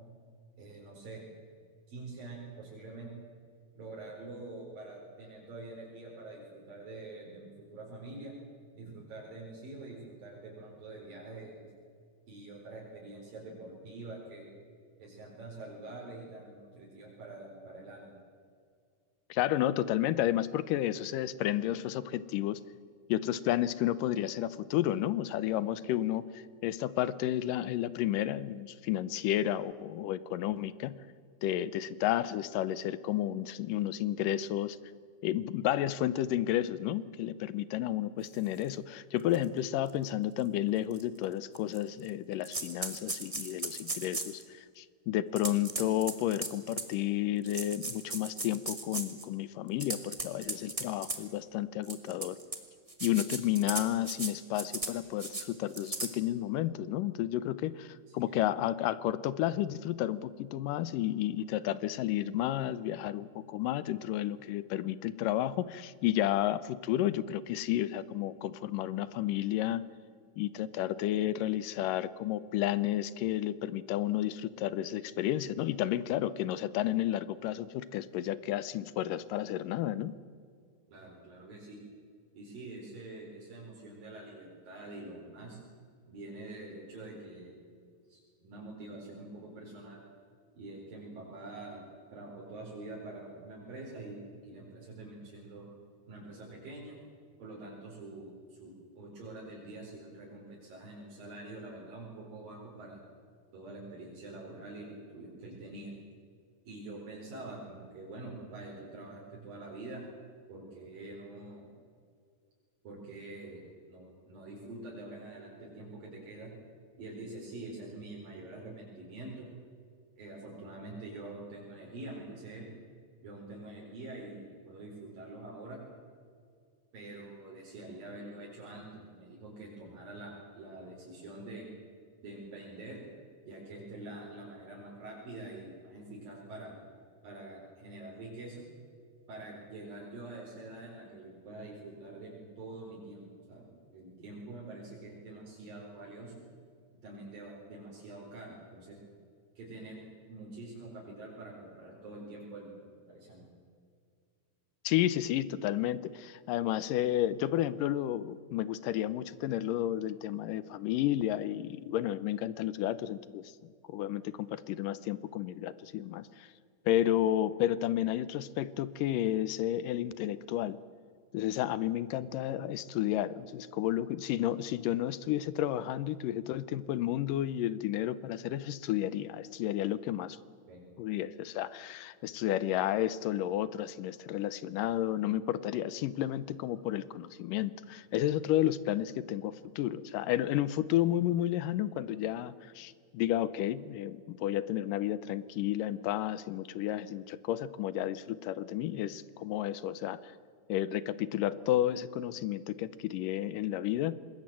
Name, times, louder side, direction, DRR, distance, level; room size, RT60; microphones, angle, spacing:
voice 1, 0.6-1.3 1.9-3.1 3.8-8.3 8.7-11.7 12.3-14.5 15.0-18.1 58.1-58.4 80.9-81.8 82.3-85.6 86.1-87.6 88.1-90.0 90.5-91.8 92.1-95.7 96.1-97.0 97.4-103.0 103.5-105.9 106.6-110.0 110.5-111.7 112.8-113.6 113.9-116.5 117.0-119.5 120.2-122.7 123.2-125.8 126.9-131.6 132.2-133.0 133.5-136.7 137.2-138.6 139.3-146.4 147.0-149.0 149.6-150.0 150.3-153.5 172.2-172.3 180.7-180.9, right 2 dB, 70° right, -3 dB, 6.0 m, -46 dB
voice 2, 19.3-22.6 23.1-31.0 31.4-34.8 35.2-52.4 53.0-69.9 70.4-80.2 154.8-163.5 163.9-166.5 166.9-170.8 171.3-180.4 181.0-200.3 200.7-204.2, left 13 dB, 75° left, 17 dB, 2.2 m, -31 dB
sound 1, 38.6-38.7 39.3-39.4 39.9-40.0 40.9-41.0 41.5-42.1 42.4-44.4 45.3-46.9 47.4-49.2 49.7-51.2 51.8-52.6 52.9-54.3 54.5-54.9 55.2-55.4 55.7-56.1, right 2 dB, 25° right, 0.7 m, -37 dB
25.5 x 20.5 x 7.6 m, 2.1 s
omnidirectional pair, 4.2 m